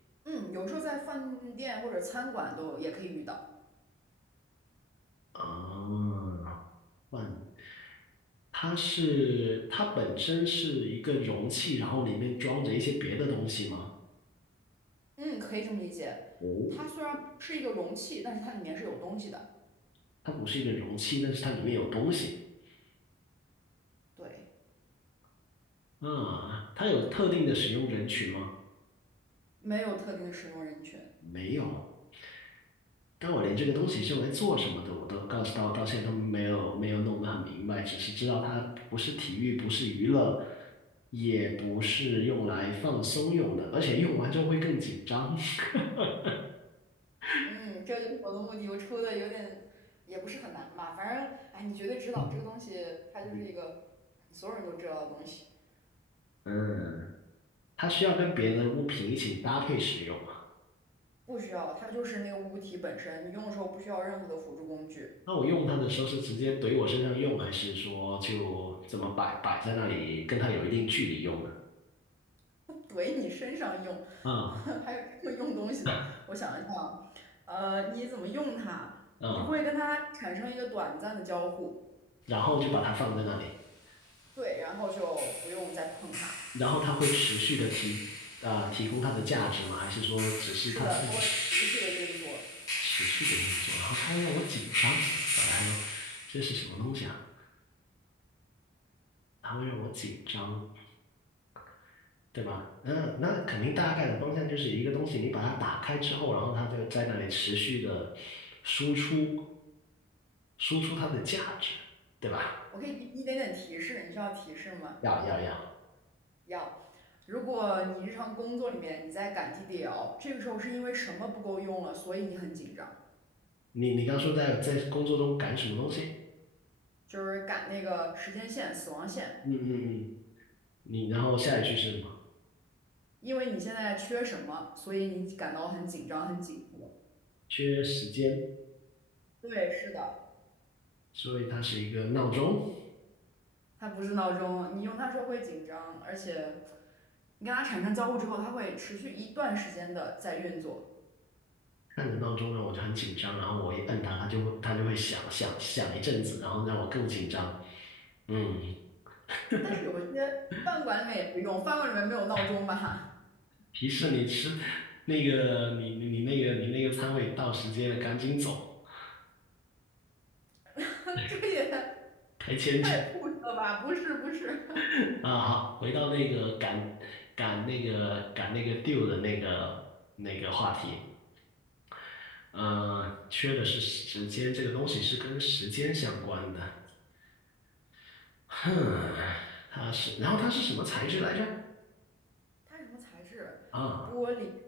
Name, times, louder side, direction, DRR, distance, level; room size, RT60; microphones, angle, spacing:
voice 1, 0.3-3.5 15.2-16.2 16.7-19.4 24.2-24.4 29.6-31.1 47.4-49.6 50.1-53.8 54.3-55.4 61.3-65.1 72.7-76.0 76.3-79.0 79.3-81.7 84.4-86.4 90.7-92.5 112.7-115.0 116.5-122.9 127.1-129.4 133.2-136.9 139.4-140.1 143.8-146.6 147.4-150.8 159.6-160.4 160.7-163.1 170.7-171.9 172.8-174.8 192.7-193.6 194.1-194.5, right 1 dB, 15° right, 0 dB, 0.4 m, -36 dB
voice 2, 5.3-6.6 7.1-8.0 8.5-13.9 16.4-16.7 20.2-22.3 26.0-28.5 31.2-31.8 32.1-32.5 33.2-38.6 38.9-40.7 41.1-46.3 47.2-47.5 52.2-52.3 56.5-57.1 57.8-60.4 65.3-71.5 74.2-74.6 75.9-76.0 79.2-79.5 82.3-83.5 83.9-84.0 86.5-88.0 88.4-91.1 92.8-97.2 99.4-100.8 101.7-101.9 102.3-109.3 110.6-111.8 112.2-112.5 115.0-115.6 123.7-126.1 129.4-130.0 130.9-132.1 137.5-138.4 141.1-142.8 152.0-158.7 159.1-159.8 160.5-160.7 162.4-162.5 163.7-168.6 168.8-169.1 171.1-171.3 172.4-172.9 174.8-179.8 180.2-181.0 181.9-186.7 187.9-188.2 188.5-191.5 193.7-194.1, left 3 dB, 65° left, -2 dB, 0.3 m, -32 dB
sound 1, 82.3-82.4 84.9-96.5, left 1 dB, 20° left, 0.7 m, -34 dB
3.0 x 2.1 x 2.7 m, 1.0 s
head